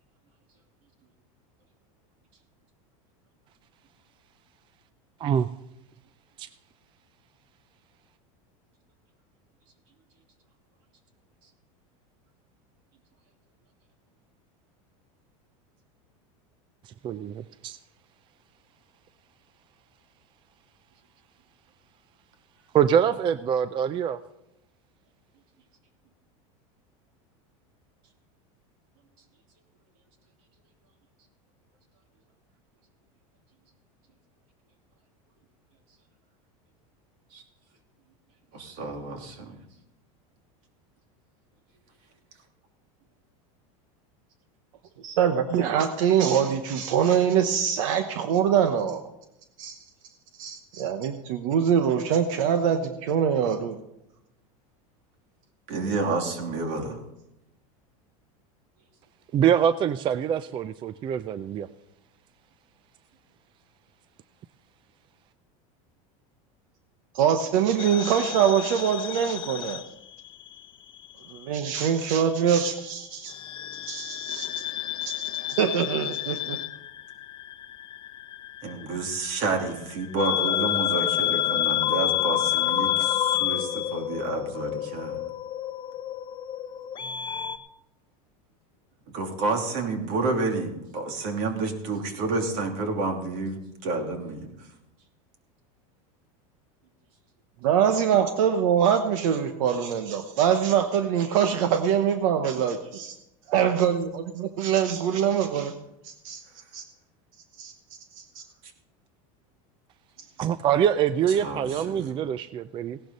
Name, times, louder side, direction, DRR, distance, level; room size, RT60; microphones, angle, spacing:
voice 1, 5.2-5.5 6.4-6.5 16.8-17.8 22.7-24.2 59.3-61.7 110.4-113.0, right 9 dB, 30° right, 15 dB, 0.4 m, -24 dB
voice 2, 38.5-39.6 55.7-57.0 78.6-85.2 89.1-94.7 98.2-98.3 111.4-112.2, right 3 dB, 55° right, 3 dB, 2.9 m, -30 dB
voice 3, 45.0-49.0 49.6-49.8 50.4-53.8 67.1-69.8 71.3-73.3 73.9-74.5 75.0-76.6 97.6-103.1 103.5-105.7 106.0-106.4 106.7-106.8 107.6-107.7 108.2-108.4, right 8 dB, 75° right, 7 dB, 1.1 m, -24 dB
sound 1, 67.8-70.6 70.9-72.1 73.3-87.6, left 12 dB, 30° left, 0.8 m, -29 dB
17.0 x 11.5 x 4.1 m, 0.88 s
supercardioid pair, 135°, 18 cm